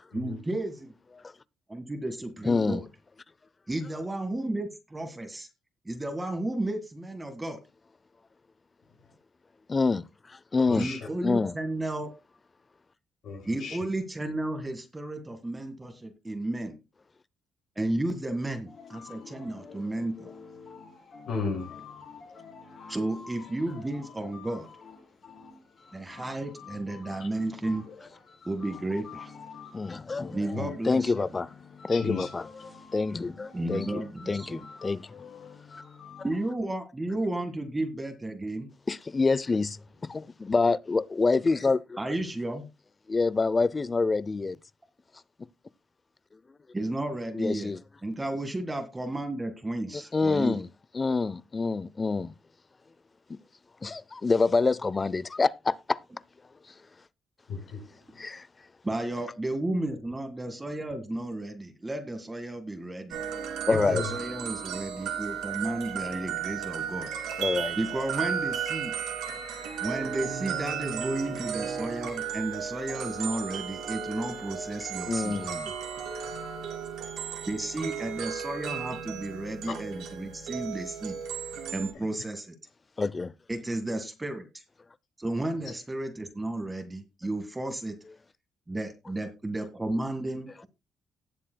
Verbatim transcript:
You gaze unto the Supreme mm. God. He's the one who makes prophets. He's the one who makes men of God. Mm. Mm. He only mm. channel He only channel his spirit of mentorship in men and use the men as a channel to mentor. Mm. So if you gaze on God, the height and the dimension will be greater. Mm. God bless Thank you, Papa. Thank you, Papa. Thank you. Thank you. Thank you. Thank you. Do you want do you want to give birth again? Yes, please. But wife is not Are you sure? Yeah, but wife is not ready yet. He's not ready yes, yet. In fact, we should have commanded twins. Mm, mm, mm, mm. The Papa, let's command it. But your, the womb is not, the soil is not ready. Let the soil be ready. All if right. the soil is ready, we command by the grace of God. All right. Because when they see, when they see that is going to the soil and the soil is not ready, it will not process your seed. Mm. They see and the soil have to be ready and receive the seed and process it. Okay. It is the spirit. So when the spirit is not ready, you force it. The the the commanding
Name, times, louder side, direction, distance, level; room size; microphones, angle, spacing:
voice 1, 0.1-0.9 1.7-2.8 3.7-5.5 5.9-7.6 10.7-12.1 13.4-16.8 17.8-20.3 22.9-24.7 25.9-27.8 28.5-29.3 30.3-31.3 33.5-34.7 36.2-38.7 42.0-42.6 46.7-47.7 48.0-50.6 58.8-63.2 63.7-67.1 67.8-68.9 69.8-75.4 77.5-81.2 81.7-82.5 83.5-84.6 85.2-88.0 88.7-90.7, right 1 dB, 15° right, 1.8 m, -33 dB
voice 2, 2.4-2.8 9.7-10.9 11.2-11.5 29.7-30.4 30.8-31.5 31.8-32.5 32.9-35.1 38.9-42.0 43.1-44.6 47.3-47.8 49.9-50.7 50.9-52.3 53.3-53.4 53.8-56.0 58.2-58.5 63.7-64.0 67.4-67.8 75.1-75.7 83.0-83.3, left 4 dB, 30° left, 0.5 m, -27 dB
voice 3, 10.6-11.1 13.2-13.8 21.3-21.9 30.5-30.7 31.9-32.3 57.5-58.2 63.7-64.1 79.7-79.8, left 5 dB, 75° left, 6.3 m, -35 dB
sound 1, 18.7-36.5, left 5 dB, 50° left, 6.9 m, -48 dB
sound 2, 63.1-81.9, right 8 dB, 85° right, 2.5 m, -35 dB
18.5 x 7.5 x 2.2 m
cardioid pair, 90°, 0 cm